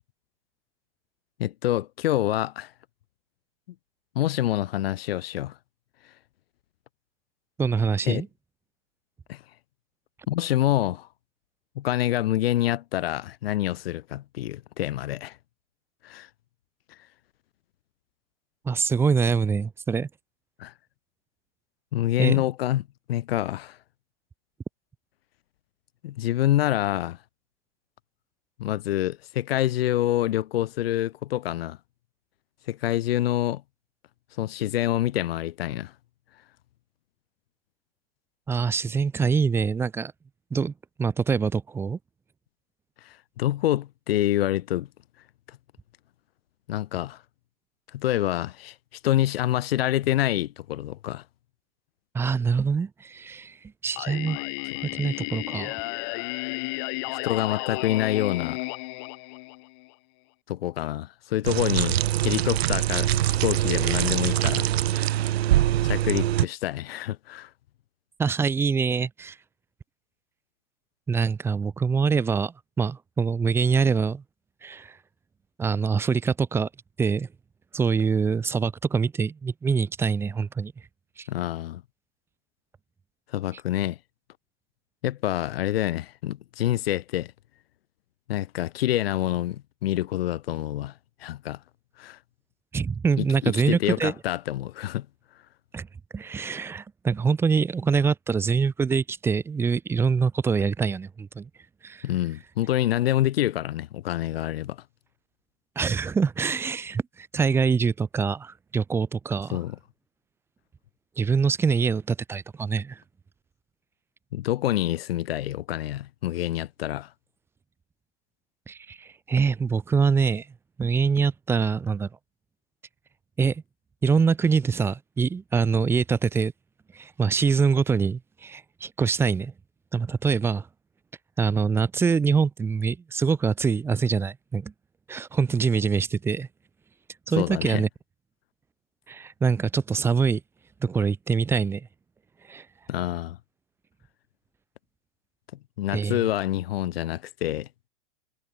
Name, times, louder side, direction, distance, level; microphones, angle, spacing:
voice 1, 1.4-2.7 4.2-5.6 8.1-8.2 9.3-9.4 10.3-11.1 11.8-15.4 16.0-16.3 20.6-20.7 21.9-22.8 23.1-23.8 26.0-27.2 28.6-31.8 32.7-33.6 34.4-35.9 43.0-44.9 46.7-47.2 47.9-48.8 49.0-51.2 57.2-58.6 60.5-64.7 65.8-67.5 81.3-81.8 83.3-84.0 85.0-87.3 88.3-90.9 91.2-91.6 92.0-92.2 93.4-95.1 102.0-104.8 109.5-109.8 114.3-117.1 137.4-137.8 142.9-143.4 145.8-147.7, left 13 dB, 55° left, 2.0 m, -26 dB
voice 2, 7.6-8.3 18.6-20.1 22.2-22.4 38.5-40.1 40.5-40.7 41.0-42.0 52.1-53.6 53.8-54.4 54.8-55.8 68.2-69.4 71.1-74.2 74.6-75.0 75.6-76.7 77.0-77.3 77.7-80.7 81.2-81.3 92.7-94.1 95.7-95.9 96.1-101.5 101.8-102.0 105.8-109.6 111.2-113.0 118.7-120.5 120.8-122.1 123.4-123.6 124.0-126.5 126.9-129.5 129.9-130.7 131.4-134.7 135.1-136.5 137.3-137.9 139.1-140.4 140.8-141.9 142.5-142.7 145.9-146.2, right 5 dB, 5° right, 1.1 m, -24 dB
Singing, 54.0-59.9, left 29 dB, 20° left, 0.6 m, -33 dB
sound 1, 61.4-66.5, right 13 dB, 60° right, 1.0 m, -23 dB
hypercardioid pair, 165°, 35 cm